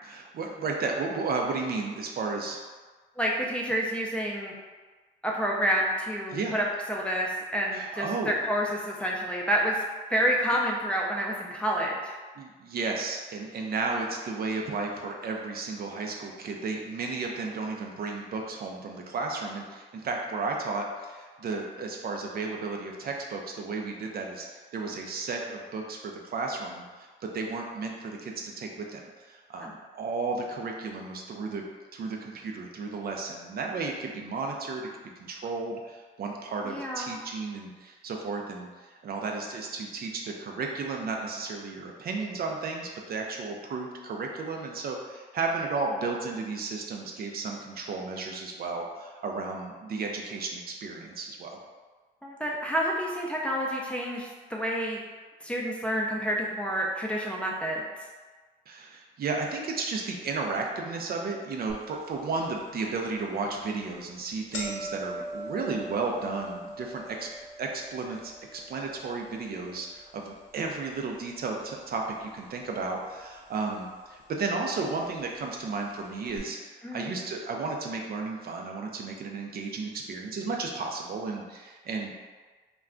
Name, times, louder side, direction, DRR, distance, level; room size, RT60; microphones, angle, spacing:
voice 1, 0.0-2.6 6.3-6.5 7.7-8.3 12.4-31.6 31.9-34.9 35.2-38.7 39.0-51.6 58.7-67.3 67.6-82.1, right 4 dB, 50° right, 1 dB, 0.4 m, -33 dB
voice 2, 3.2-4.5 5.2-9.8 10.1-12.1 29.6-29.7 36.6-37.2 52.2-55.0 55.4-57.9 76.8-77.2, equal, 5° left, -3 dB, 0.4 m, -29 dB
sound 1, 61.7-61.8 62.3-62.4 63.3-63.5 63.8-63.9 64.1-72.4 72.6-73.4 74.2-74.3 75.2-75.3 75.6-75.7 76.2-76.4, right 1 dB, 75° left, 0.5 m, -42 dB
2.3 x 2.2 x 3.6 m, 1.4 s
cardioid pair, 90°, 20 cm